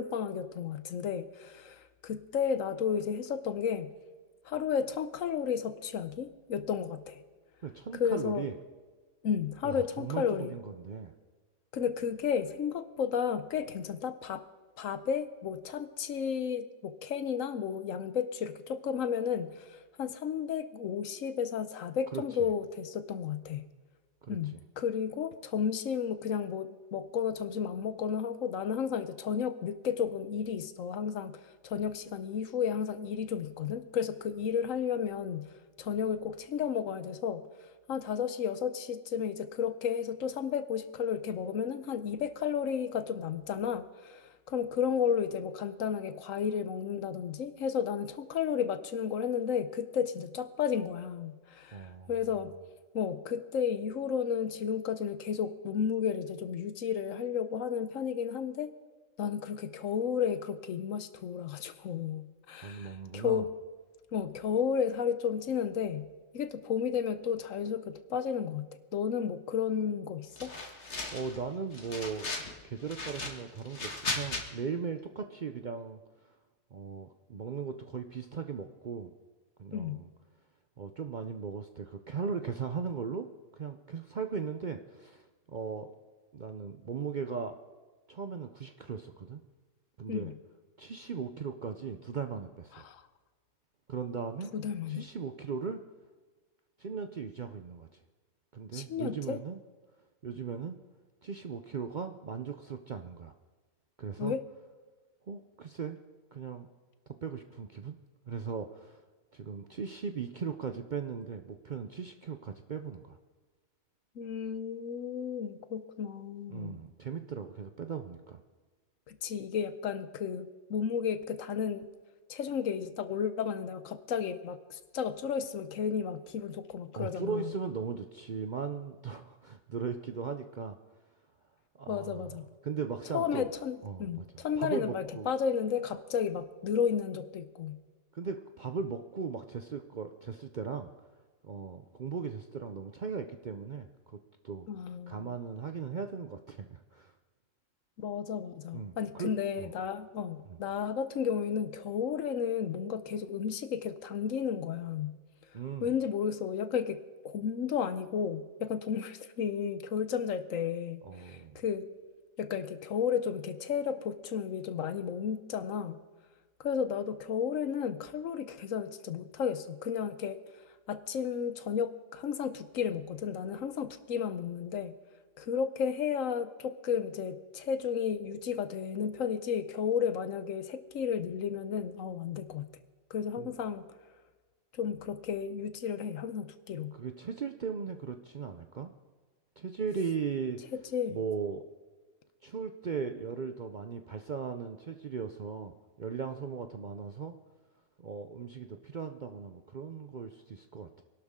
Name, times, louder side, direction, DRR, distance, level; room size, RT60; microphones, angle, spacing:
voice 1, 0.0-3.9 4.4-7.2 7.9-8.5 9.2-10.5 11.7-14.4 14.8-23.7 24.3-37.4 37.9-52.5 52.9-58.7 59.2-63.5 64.1-66.1 66.3-70.5 79.7-80.0 90.1-90.3 92.7-93.0 94.5-95.1 98.7-99.4 104.2-104.4 114.2-116.8 119.1-121.9 122.3-127.5 131.9-132.4 133.1-137.8 144.7-145.4 148.0-155.2 155.8-157.0 157.2-161.8 162.4-166.0 166.6-170.4 170.9-175.0 175.4-182.7 183.1-183.9 184.8-187.0 190.9-191.2, left 7 dB, 70° left, 12 dB, 1.1 m, -33 dB
voice 2, 7.6-8.5 9.6-11.1 22.1-22.2 24.2-24.4 51.7-52.1 62.6-63.5 71.1-76.0 76.7-79.1 79.6-80.1 80.8-85.9 86.3-87.6 88.1-89.4 90.0-90.3 90.8-92.9 93.9-94.5 94.9-95.8 96.8-97.9 98.5-99.6 100.2-100.8 101.2-103.3 104.0-104.3 105.3-106.0 106.3-106.7 107.2-108.0 108.3-109.0 109.3-113.2 116.5-118.4 126.9-130.8 131.8-132.3 132.6-133.5 133.8-134.2 134.5-135.3 138.1-140.9 141.4-144.7 145.1-147.1 148.7-149.3 149.6-149.7 150.5-150.6 155.5-155.9 161.0-161.6 183.4-183.6 186.9-188.9 189.6-190.6 191.1-191.6 192.4-195.7 196.0-197.4 198.0-201.0, right 6 dB, 55° right, 7 dB, 0.5 m, -38 dB
sound 1, 70.4-71.4 71.7-72.5 72.9-74.4, left 3 dB, 55° left, 2.0 m, -37 dB
24.0 x 12.0 x 3.7 m, 1.4 s
omnidirectional pair, 1.5 m